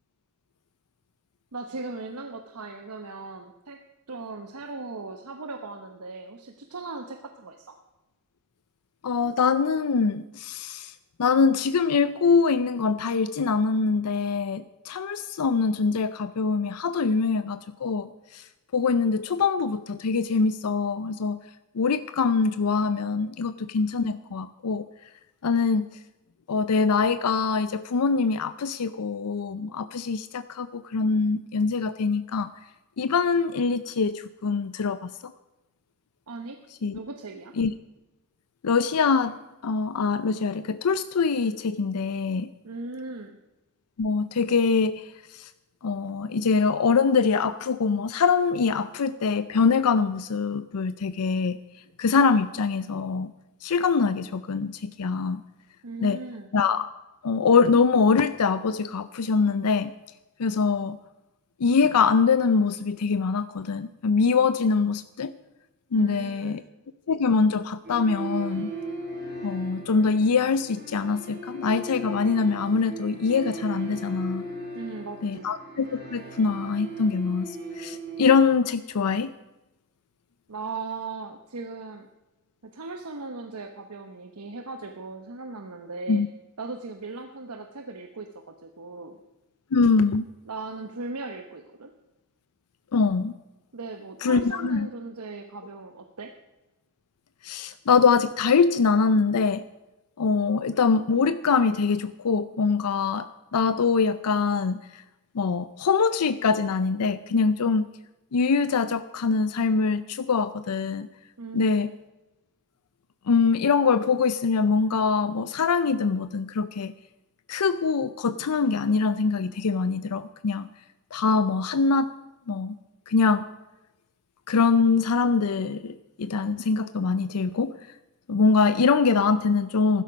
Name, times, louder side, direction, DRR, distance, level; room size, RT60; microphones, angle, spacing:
voice 1, 1.5-3.8 4.1-7.7 36.3-36.6 36.9-37.5 42.6-43.4 55.8-56.5 65.9-66.6 74.7-75.5 80.5-82.1 82.7-86.2 86.6-89.2 90.4-91.9 93.7-96.3 111.4-112.0, right 3 dB, 80° right, 5 dB, 1.0 m, -38 dB
voice 2, 9.0-10.9 11.2-18.4 18.7-21.4 21.7-24.8 25.4-25.9 26.5-32.5 33.0-35.3 36.8-37.0 37.6-37.7 38.6-39.4 39.6-42.5 44.0-45.5 45.8-51.6 52.0-53.3 53.6-55.4 56.0-56.2 56.5-56.9 57.2-59.9 60.4-61.0 61.6-65.3 65.9-66.6 67.1-68.7 69.4-74.4 75.2-79.3 86.1-86.3 89.7-90.3 92.9-93.3 94.2-94.9 97.4-99.6 100.2-103.3 103.5-105.0 105.3-107.9 108.3-111.1 111.5-111.9 113.3-116.9 117.5-120.7 121.1-122.1 122.5-122.8 123.1-123.4 124.5-127.7 128.3-130.0, left 5 dB, 85° left, 13 dB, 0.5 m, -23 dB
sound 1, 67.8-78.4, right 2 dB, 45° right, 2.6 m, -38 dB
15.5 x 12.5 x 5.2 m, 1.0 s
head